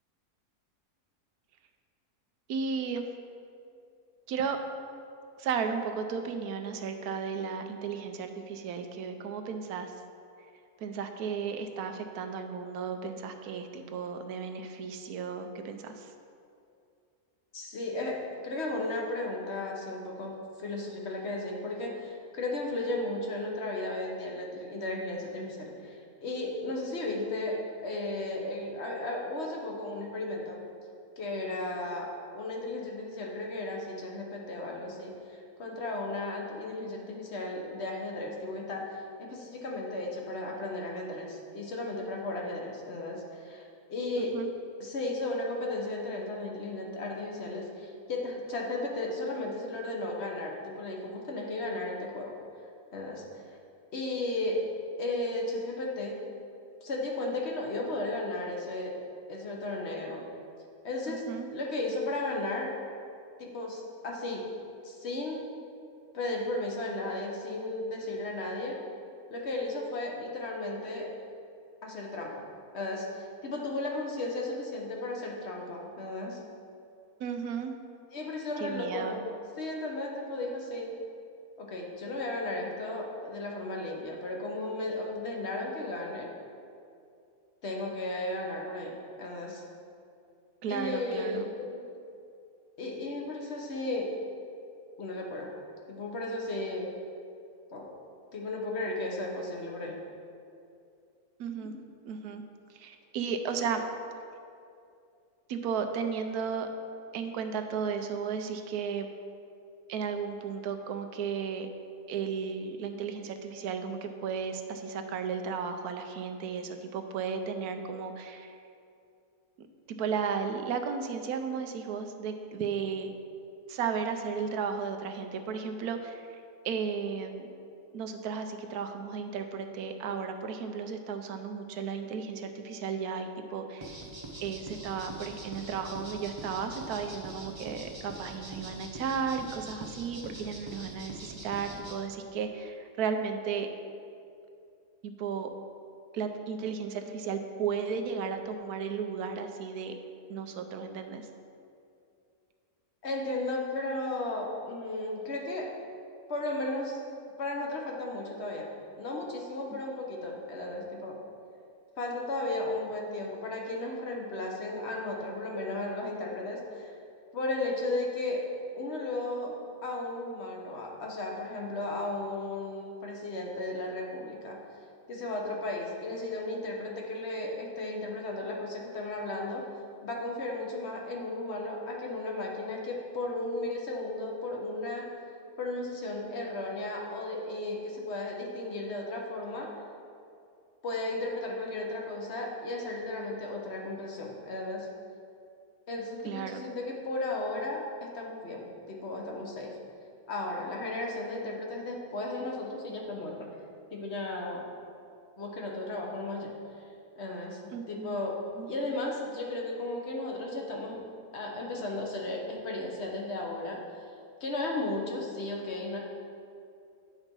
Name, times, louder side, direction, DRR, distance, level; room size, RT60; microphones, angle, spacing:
voice 1, 2.5-3.1 4.3-4.6 5.4-9.9 10.8-16.1 44.3-44.5 61.1-61.5 77.2-77.7 78.6-79.1 90.6-91.4 101.4-101.8 102.1-102.4 102.7-103.8 105.5-106.7 107.1-109.1 109.9-111.7 112.1-118.5 119.9-123.1 123.7-127.5 127.9-133.9 134.4-143.7 145.0-145.5 146.1-149.9 150.3-151.2 196.2-196.6 207.7-208.2 208.6-208.7, right 6 dB, 85° right, 6 dB, 1.2 m, -34 dB
voice 2, 17.5-30.6 31.2-44.4 44.8-52.3 52.9-53.2 53.9-54.6 55.0-56.2 56.8-60.3 60.8-62.7 63.4-64.5 64.8-65.5 66.1-68.8 69.3-71.1 71.8-72.4 72.7-76.4 78.1-80.9 81.6-86.3 87.6-89.6 90.7-91.8 92.8-94.2 95.0-95.5 95.9-96.9 97.7-97.9 98.3-100.0 101.6-101.8 153.0-155.7 156.3-157.0 157.4-158.7 159.0-161.2 162.0-166.9 167.3-168.5 168.7-174.6 175.1-179.7 180.0-185.1 185.6-189.7 190.8-194.9 195.9-199.8 200.3-203.5 203.9-204.7 205.4-206.5 207.2-211.0 211.3-213.8 214.4-216.0, left 2 dB, 50° left, 0 dB, 1.2 m, -35 dB
sound 1, 133.8-141.9, right 2 dB, 20° right, 0.9 m, -43 dB
9.0 x 4.1 x 5.3 m, 2.5 s
omnidirectional pair, 1.6 m